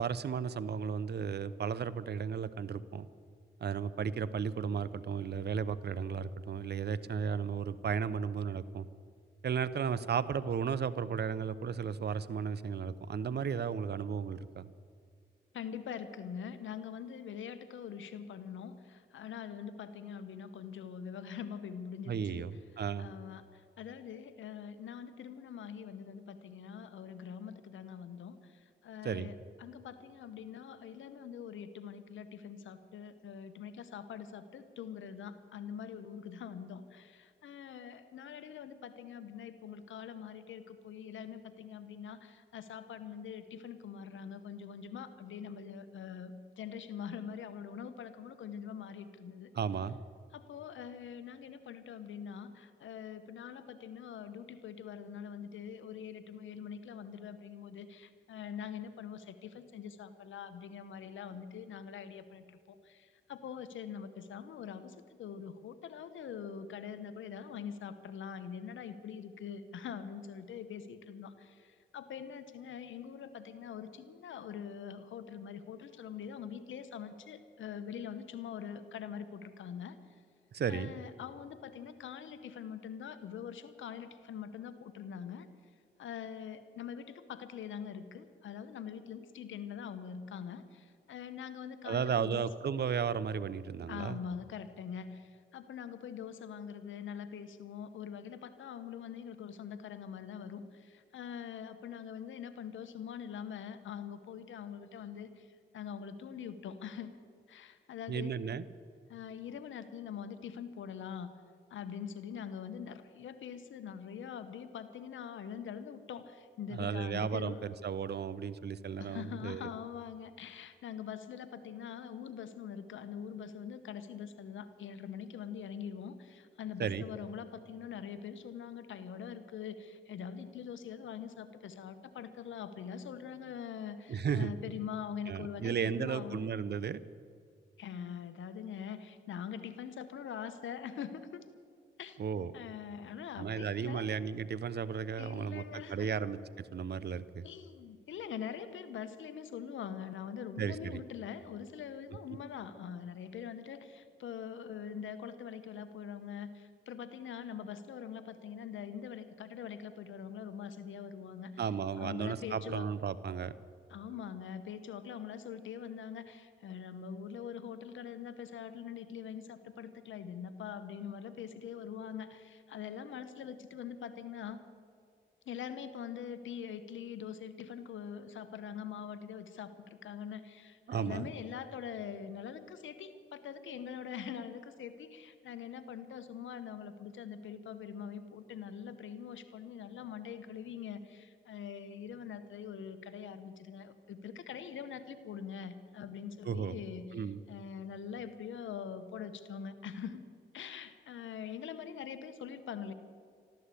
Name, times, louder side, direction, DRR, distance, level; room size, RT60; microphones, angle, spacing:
voice 1, 0.0-3.1 3.6-8.9 9.4-14.7 22.1-23.1 29.0-29.3 49.5-50.0 80.5-80.9 91.8-94.2 108.1-108.6 116.7-119.7 126.8-127.0 134.1-134.5 135.3-137.0 142.2-142.5 143.4-147.4 150.6-151.0 161.6-163.5 180.9-181.3 196.4-196.7 197.1-197.4, right 7 dB, 60° right, 16 dB, 0.7 m, -34 dB
voice 2, 15.5-22.5 23.0-49.5 50.3-80.0 80.7-85.5 86.0-92.5 93.9-105.5 105.7-107.1 107.5-108.4 109.1-111.3 111.7-117.6 119.0-136.4 137.8-141.4 142.0-144.1 145.2-146.1 147.4-161.5 162.0-162.9 163.9-174.6 175.5-200.2 200.5-202.9, left 8 dB, 80° left, 11 dB, 1.1 m, -44 dB
13.5 x 13.0 x 8.3 m, 2.2 s
cardioid pair, 55°, 20 cm